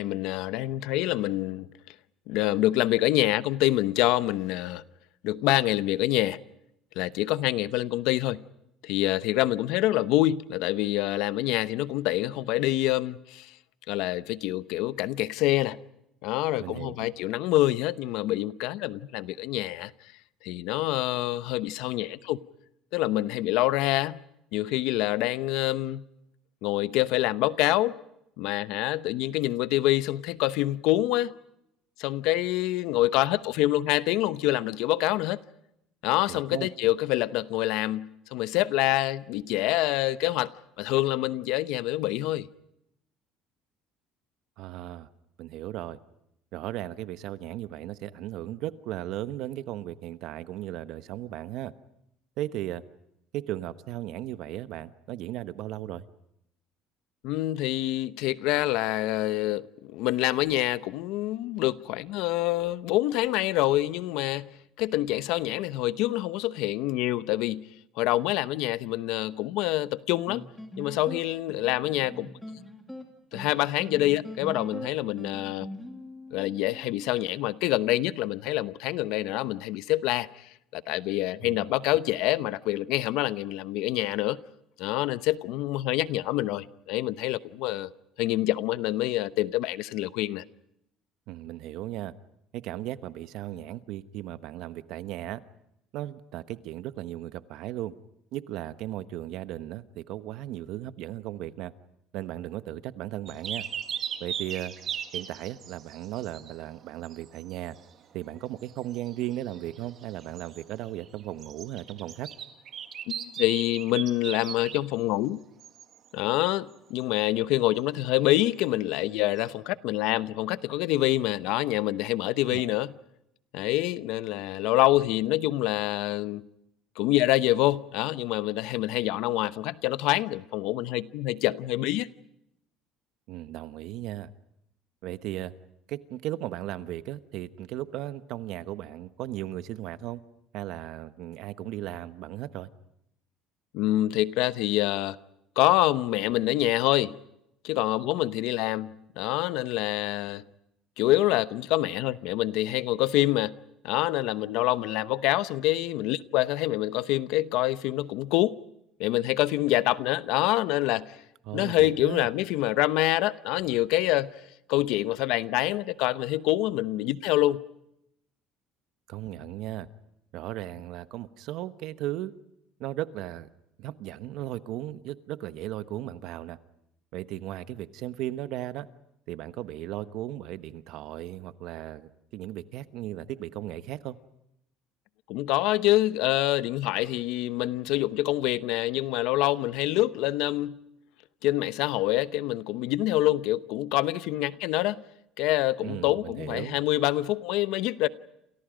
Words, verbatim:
Mình, à, đang thấy là mình đ được làm việc ở nhà á, công ty mình cho mình, ờ, được ba ngày làm việc ở nhà, là chỉ có hai ngày phải lên công ty thôi. Thì, ờ, thiệt ra mình cũng thấy rất là vui, là tại vì, ờ, làm ở nhà thì nó cũng tiện á, không phải đi, ưm, gọi là, phải chịu, kiểu, cảnh kẹt xe nè, đó, rồi Mình cũng hiểu. hông phải chịu nắng mưa gì hết. Nhưng mà bị một cái là mình thích làm việc ở nhà á, thì nó, ơ, hơi bị xao nhãng luôn, tức là mình hay bị lo ra á, nhiều khi là đang, ơm, ngồi kêu phải làm báo cáo, mà hả, tự nhiên cái nhìn qua ti vi xong thấy coi phim cuốn quá, xong cái ngồi coi hết bộ phim luôn, hai tiếng luôn, chưa làm được kiểu báo cáo nào hết. Đó, Thiệt xong cái á. tới chiều cái phải lật đật ngồi làm, xong rồi sếp la bị trễ, ơ, kế hoạch, mà thường là mình chỉ ở nhà mình mới bị thôi. À, mình hiểu rồi. Rõ ràng là cái việc xao nhãng như vậy nó sẽ ảnh hưởng rất là lớn đến cái công việc hiện tại cũng như là đời sống của bạn ha. Thế thì, à, cái trường hợp xao nhãng như vậy á bạn, nó diễn ra được bao lâu rồi? Ừm, thì thiệt ra là, ờ, mình làm ở nhà cũng được khoảng, ơ, bốn tháng nay rồi, nhưng mà cái tình trạng xao nhãng này hồi trước nó hông có xuất hiện nhiều. Tại vì hồi đầu mới làm ở nhà thì mình, ờ, cũng, ơ, tập trung lắm, nhưng mà sau khi làm ở nhà cũng từ hai ba tháng trở đi á, cái bắt đầu mình thấy là mình, ờ, gọi là, dễ hay bị xao nhãng. Mà cái gần đây nhất là mình thấy là một tháng gần đây nào đó mình hay bị sếp la, là tại vì, à, hay nộp báo cáo trễ, mà đặc biệt là ngay hôm đó là ngày mình làm việc ở nhà nữa. Đó, nên sếp cũng hơi nhắc nhở mình rồi, đấy, mình thấy là cũng, ờ, hơi nghiêm trọng á, nên mới, a, tìm tới bạn để xin lời khuyên nè. Ừm, mình hiểu nha. Cái cảm giác mà bị xao nhãng khi khi mà bạn làm việc tại nhà á, nó là cái chuyện rất là nhiều người gặp phải luôn. Nhất là cái môi trường gia đình á, thì có quá nhiều thứ hấp dẫn hơn công việc nè, nên bạn đừng có tự trách bản thân bạn nha. Vậy thì, ờ, hiện tại á, là bạn nói là bạn là bạn làm việc tại nhà, thì bạn có một cái không gian riêng để làm việc hông? Hay là bạn làm việc ở đâu vậy? Trong phòng ngủ hay là trong phòng khách? Thì mình làm ở trong phòng ngủ, đó, nhưng mà nhiều khi ngồi trong đó thì hơi bí, cái mình lại dời ra phòng khách mình làm, thì phòng khách thì có cái ti vi mà, đó, nhà mình thì hay mở ti vi nữa. Đấy, nên là lâu lâu thì nói chung là cũng giờ ra về vô, đó, nhưng mà mình hay mình hay dọn ra ngoài phòng khách cho nó thoáng, tại phòng ngủ mình hơi hơi chật, hơi bí á. Ừm, đồng ý nha. Vậy thì, à, cái cái lúc mà bạn làm việc á, thì cái lúc đó trong nhà của bạn có nhiều người sinh hoạt hông? Hay là, ừm, ai cũng đi làm bận hết rồi? Ừm, thiệt ra thì, ờ, có mẹ mình ở nhà thôi, chứ còn bố mình thì đi làm. Đó, nên là chủ yếu là cũng chỉ có mẹ thôi, mẹ mình thì hay ngồi coi phim mà. Đó, nên là mình lâu lâu mình làm báo cáo xong cái mình lướt qua cái thấy mẹ mình coi phim, cái coi phim nó cũng cuốn. Mẹ mình hay coi phim dài tập nữa, đó, nên là nó Ồ, hơi, thiệt kiểu là, ha! mấy phim mà drama đó, đó, nhiều cái, ơ, câu chuyện mà phải bàn tán đó, cái coi mình thấy cuốn quá, mình bị dính theo luôn. Công nhận nha, rõ ràng là có một số cái thứ nó rất là hấp dẫn, nó lôi cuốn, rất rất là dễ lôi cuốn bạn vào nè. Vậy thì ngoài cái việc xem phim đó ra đó, thì bạn có bị lôi cuốn bởi điện thoại hoặc là cái những việc khác như là thiết bị công nghệ khác hông? Cũng có chứ, ờ, điện thoại thì mình sử dụng cho công việc nè, nhưng mà lâu lâu mình hay lướt lên, ưm, trên mạng xã hội á, cái mình cũng bị dính theo luôn, kiểu, cũng coi mấy cái phim ngắn trên đó đó, cái, ơ, cũng Ừm, tốn mình cũng phải hiểu. hai mươi ba mươi phút mới mới dứt ra.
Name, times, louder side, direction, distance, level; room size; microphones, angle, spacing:
voice 1, 0.0-1.7 2.3-4.8 5.2-6.4 7.0-8.4 8.8-13.5 13.9-15.8 16.2-19.9 20.4-22.4 22.9-24.2 24.5-26.0 26.6-28.0 28.4-31.3 32.0-35.4 36.0-40.5 40.8-42.5 57.2-64.5 64.8-67.7 68.0-70.4 70.8-72.3 73.3-75.7 76.3-80.3 80.7-84.4 84.8-87.9 88.2-90.4 113.1-115.4 116.1-122.9 123.5-126.5 127.0-132.1 143.7-145.2 145.6-147.2 147.6-150.4 151.0-153.5 153.8-158.5 159.0-161.1 161.5-164.3 164.7-167.6 185.3-190.8 191.4-195.0 195.4-198.1, left 16 dB, 75° left, 0.9 m, -26 dB
voice 2, 16.6-16.9 36.3-36.7 44.6-45.1 45.4-46.0 46.5-51.7 52.4-52.8 53.3-56.1 81.4-81.6 91.3-92.1 92.5-95.4 95.9-97.9 98.3-101.7 102.1-103.7 104.2-104.7 105.1-107.8 108.1-112.3 122.5-122.7 133.3-134.3 135.0-135.5 135.9-140.2 140.5-142.7 161.5-162.3 169.1-169.9 170.3-172.3 172.8-173.5 173.8-176.6 177.1-178.9 179.3-184.2 195.8-196.8, right 14 dB, 65° right, 1.1 m, -36 dB
electric guitar, 70.3-77.3, left 1 dB, 5° left, 2.7 m, -42 dB
sound 1, 103.3-106.8 107.0-107.9 108.3-108.4 108.6-115.0 115.6-116.0 119.4-119.5, right 8 dB, 40° right, 1.9 m, -38 dB
28.5 x 28.5 x 5.1 m
cardioid pair, 160°, 0 cm